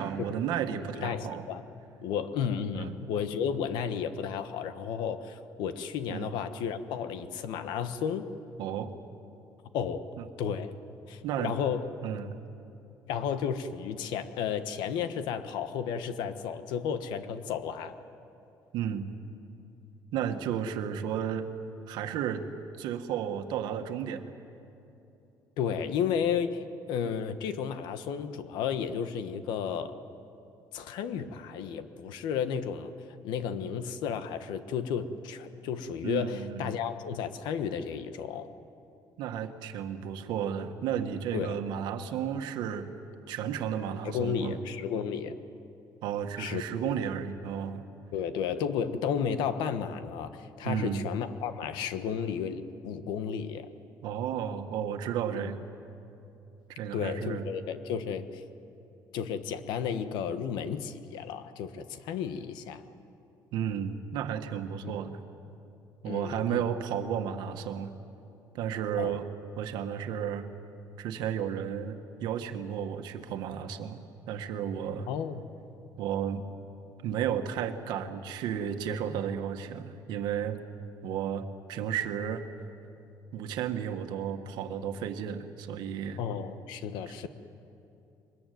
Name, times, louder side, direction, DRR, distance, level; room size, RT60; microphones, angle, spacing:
voice 1, 0.0-1.4 2.8-2.9 6.1-6.3 8.6-8.9 10.2-10.3 11.2-11.5 12.0-12.3 18.7-19.1 20.1-21.5 21.9-22.4 22.8-24.2 36.0-36.7 39.2-42.9 43.3-44.6 46.0-47.8 50.6-51.0 54.0-55.6 56.7-57.5 63.5-65.2 66.0-67.9 68.5-69.2 69.6-70.5 71.0-75.1 76.0-76.4 77.0-80.6 81.0-82.5 83.3-86.2, right 8 dB, 75° right, 7 dB, 1.6 m, -33 dB
voice 2, 1.0-1.6 2.0-8.3 9.7-10.1 10.4-10.7 11.1-11.8 13.1-17.9 25.6-29.9 30.7-32.9 33.2-38.5 41.3-41.6 44.0-45.4 46.4-46.6 48.1-53.7 55.3-55.5 56.9-58.4 59.1-62.8 64.8-65.0 66.0-66.6 69.0-69.2 75.1-75.4 86.2-87.3, left 7 dB, 80° left, 10 dB, 1.3 m, -33 dB
23.0 x 21.5 x 9.4 m, 2.8 s
cardioid pair, 175°, 8 cm